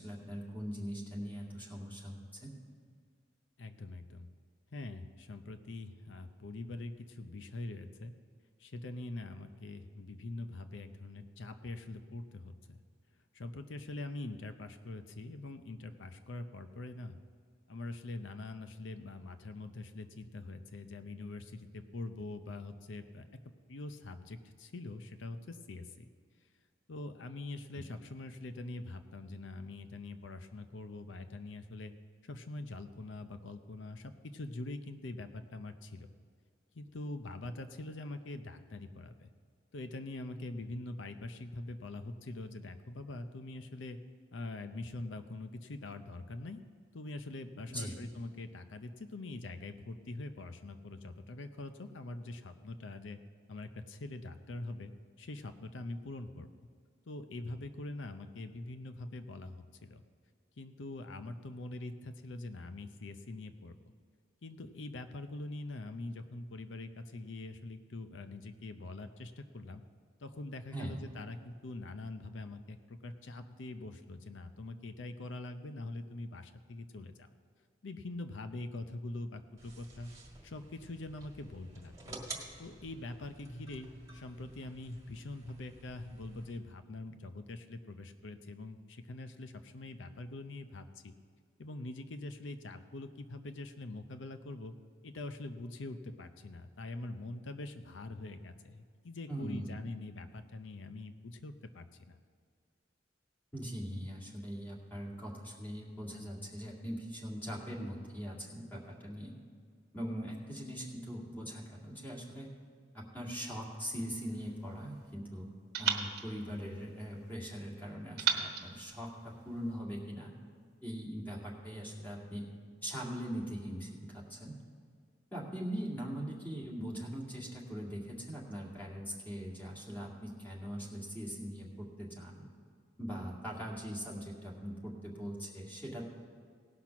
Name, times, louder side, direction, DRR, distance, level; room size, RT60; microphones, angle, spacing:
voice 1, 0.0-2.5 27.8-27.9 47.7-47.9 70.7-71.1 99.3-99.7 103.5-109.3 109.9-112.5 112.9-115.5 115.8-120.3 120.8-122.5 122.8-124.5 125.3-132.5 133.0-136.0, equal, 10° left, -5 dB, 2.3 m, -41 dB
voice 2, 3.6-4.3 4.7-8.1 8.6-12.8 13.3-17.2 17.7-23.3 23.7-26.0 26.9-31.9 32.2-36.1 36.7-39.3 39.7-44.0 44.3-46.6 46.9-53.2 53.5-54.9 55.2-56.5 57.1-60.0 60.6-63.8 64.4-69.8 70.2-77.3 77.8-80.1 80.4-82.2 82.6-91.1 91.6-94.7 95.0-102.2, left 2 dB, 80° left, 9 dB, 0.6 m, -44 dB
sound 1, 79.6-86.6, right 2 dB, 15° right, 1.6 m, -50 dB
sound 2, 113.9-115.2 115.7-117.4 118.2-119.8, right 7 dB, 55° right, 1.1 m, -38 dB
18.0 x 6.0 x 6.0 m, 2.1 s
head